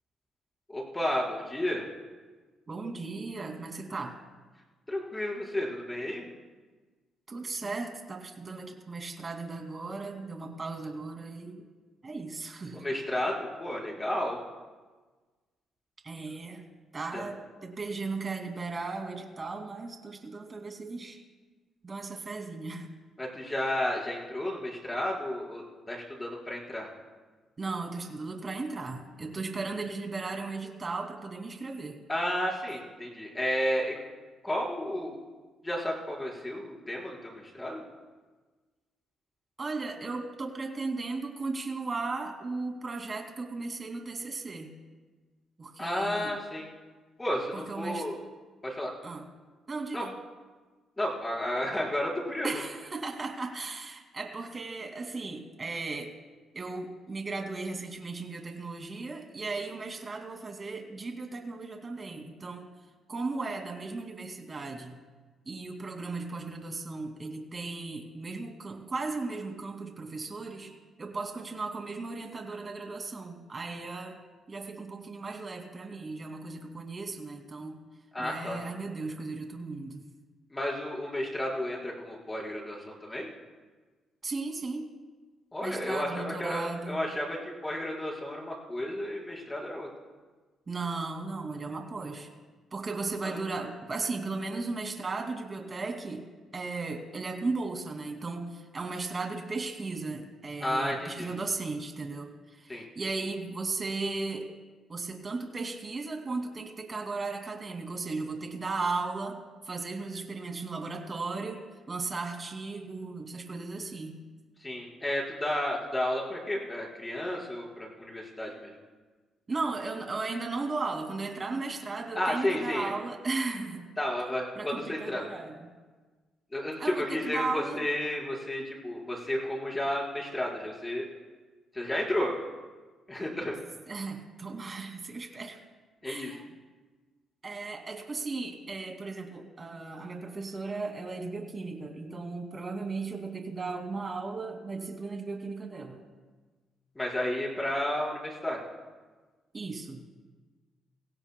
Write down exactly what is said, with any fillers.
Opa, bom dia. Bom dia, como é que você tá? Tranquilo, você, tudo bem aí? Tudo certo, estava estudando aqui para o mestrado ainda agora, deu uma pausa agora e é isso. O mestrado, pô, legal. É, tá, T P G não quer liberar o edital, mas estou estudando para ver se eles dão essa fezinha. Mas tu já, já entrou no mestrado ou, ou tá estudando pra entrar? Não, eu estou estudando para entrar. Eu estou esperando eles liberarem o edital para poder me inscrever. Ah, sim, entendi. É, e qual, já sabe qual vai ser o tema do teu mestrado? Olha, eu estou pretendendo continuar o projeto que eu comecei no T C C, Ah, porque, sim. Pô, se não porque o for, mestrado... pode falar. Ah, não, Não, diga. não, a- a- agora eu tô curioso. É porque, assim, é, eu me graduei recentemente em biotecnologia e aí o mestrado eu vou fazer de biotecnologia também. Então, como é da mesma universidade e o programa de pós-graduação ele tem o mesmo, cam- quase o mesmo campo de professores, eu posso continuar com a mesma orientadora da graduação. Aí ah, já fica um pouquinho mais leve para mim, já é uma coisa que eu conheço, né? Então, não Ah, é, tá. ai meu Deus, coisa de outro mundo. Mas o, o mestrado entra como pós-graduação também? Sim, sim. Olha, eu Mestrado, achava que era, eu doutorado. achava que pós-graduação era uma coisa e mestrado era outra. Não, não, ele é uma pós. Porque você vai Ah, durar, assim, pelo menos o mestrado de biotech, é, ele é com bolsa, né? Então, é um mestrado de pesquisa, ah, é, pesquisa entendi. docente, entendeu? Sim. E aí você, você tanto pesquisa quanto tem que ter carga horária acadêmica, ou seja, eu vou ter que dar aula, fazer meus experimentos no laboratório, lançar artigo, essas coisas assim. Sim. É, tu dá, tu dá aula pra quê? Pra criança ou pra universidade mesmo? Não, eu, eu ainda não dou aula. Quando eu entrar no mestrado, eu Ah, tenho que sim, dar sim. aula Tá, mas mas para quando você cumprir carga entrar. horária. eu- eu, Aí eu Tipo, vou eu ter quis que dizer dar aula. você, você, tipo, você como já mestrado, já você, você já entrou. É, tomara, assim eu espero. É isso. É, é tipo assim, é, por exemplo, a, a minha professora, ela é de bioquímica, então provavelmente eu vou ter que dar alguma aula na disciplina de bioquímica dela. Mas aí é pra universidade. Isso.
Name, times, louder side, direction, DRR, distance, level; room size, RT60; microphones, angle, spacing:
voice 1, 0.7-1.8 4.9-6.3 12.7-14.4 17.1-17.2 23.2-26.9 32.1-34.0 34.4-35.2 35.6-37.8 45.8-46.7 47.2-48.1 48.6-48.9 49.9-50.1 51.0-52.6 78.1-78.6 80.5-83.3 85.5-89.9 93.2-93.4 100.6-101.3 102.7-102.8 114.6-118.7 122.1-122.9 124.0-125.2 126.5-131.0 131.7-132.3 133.1-133.6 136.0-136.3 146.9-148.6, left 1 dB, 15° left, -3 dB, 4.7 m, -32 dB
voice 2, 2.7-4.2 7.3-11.6 12.0-12.9 16.0-16.6 16.9-21.2 21.8-22.9 27.6-32.0 39.6-44.7 45.6-46.4 47.5-48.0 49.0-49.3 49.7-50.1 52.4-56.1 56.5-62.6 63.1-65.0 65.5-70.7 71.0-74.2 74.5-77.8 78.2-80.1 84.2-84.9 85.6-87.0 90.7-92.3 92.7-96.2 96.5-104.5 104.9-109.4 109.7-114.2 119.5-123.9 124.6-125.7 126.8-127.9 133.9-135.6 136.0-136.5 137.4-146.0 149.5-150.1, right 3 dB, 35° right, 3 dB, 2.5 m, -36 dB
23.0 x 16.5 x 2.3 m, 1.3 s
cardioid pair, 90°, 0 cm